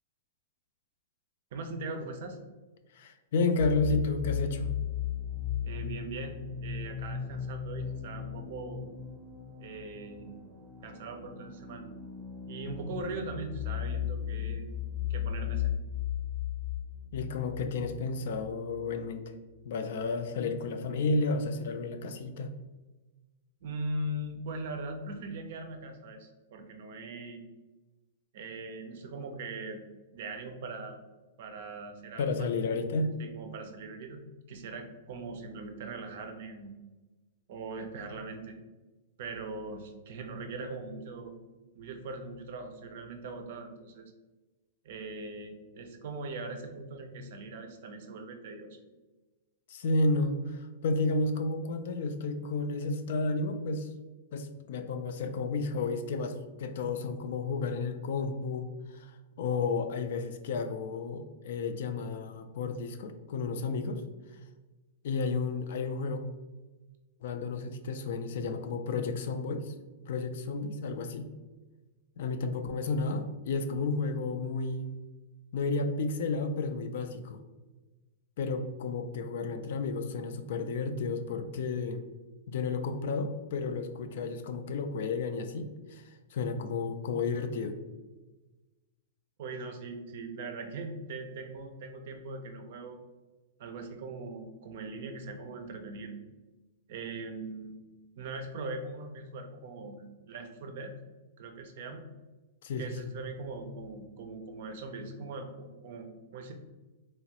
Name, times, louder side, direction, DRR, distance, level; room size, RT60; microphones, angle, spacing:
voice 1, 1.5-2.4 5.6-8.8 9.6-10.3 10.8-11.9 12.5-14.7 15.1-15.7 23.6-27.4 28.3-29.8 30.1-31.0 31.4-32.5 33.2-34.2 34.5-36.7 37.5-38.6 39.2-41.3 41.8-44.0 44.8-48.8 89.4-93.0 93.6-96.1 96.9-97.8 98.2-100.9 101.4-102.0 102.8-106.5, right 2 dB, 65° right, 6 dB, 0.4 m, -40 dB
voice 2, 2.9-4.7 17.1-19.3 19.6-22.5 32.2-33.2 49.7-53.9 54.3-59.1 59.4-64.0 65.0-66.2 67.2-69.7 70.1-71.3 72.2-74.9 75.5-77.4 78.4-82.0 82.5-87.8 102.6-103.2, left 3 dB, 65° left, 8 dB, 0.3 m, -32 dB
sound 1, 3.6-19.1, left 9 dB, 5° right, 0.7 m, -36 dB
3.0 x 2.3 x 2.8 m, 1.2 s
hypercardioid pair, 120°, 0 cm